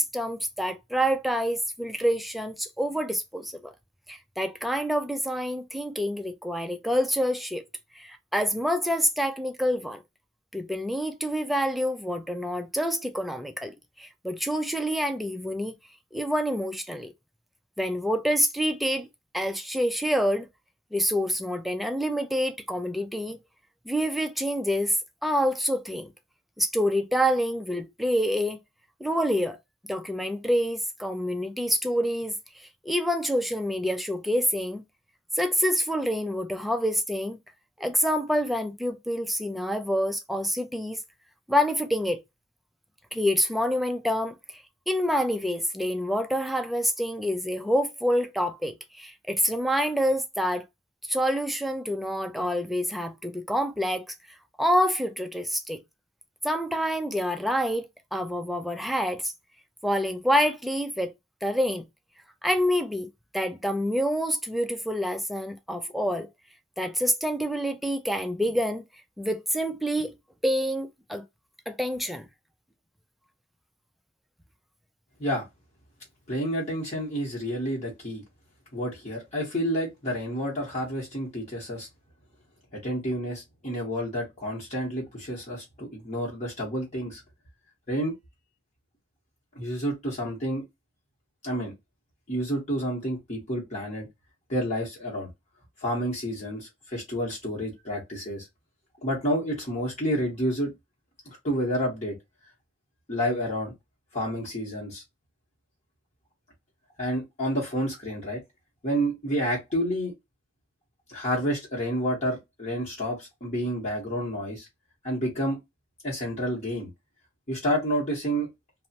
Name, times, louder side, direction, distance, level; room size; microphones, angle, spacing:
voice 1, 0.0-3.7 4.1-7.6 7.9-10.0 10.5-15.8 16.1-17.1 17.8-19.1 19.3-20.5 20.9-23.4 23.9-25.0 25.2-26.1 26.6-28.6 29.0-29.6 29.9-34.8 35.3-37.4 37.8-41.0 41.5-42.2 43.1-50.7 51.1-54.1 54.6-55.8 56.4-59.3 59.8-61.1 61.4-61.8 62.4-63.1 63.3-66.3 66.8-68.9 69.2-70.1 70.4-71.2 71.7-72.3, equal, ahead, 0.3 m, -27 dB
voice 2, 76.3-78.2 78.7-81.9 82.7-87.2 87.9-88.1 89.5-90.6 91.4-91.7 92.3-94.1 94.5-95.3 95.8-98.5 99.0-100.7 101.2-102.1 103.1-103.7 104.1-105.0 107.0-108.4 108.8-110.1 111.1-114.7 115.0-115.6 116.0-116.9 117.5-118.5, equal, 35° left, 0.9 m, -29 dB
3.0 x 2.0 x 2.7 m
head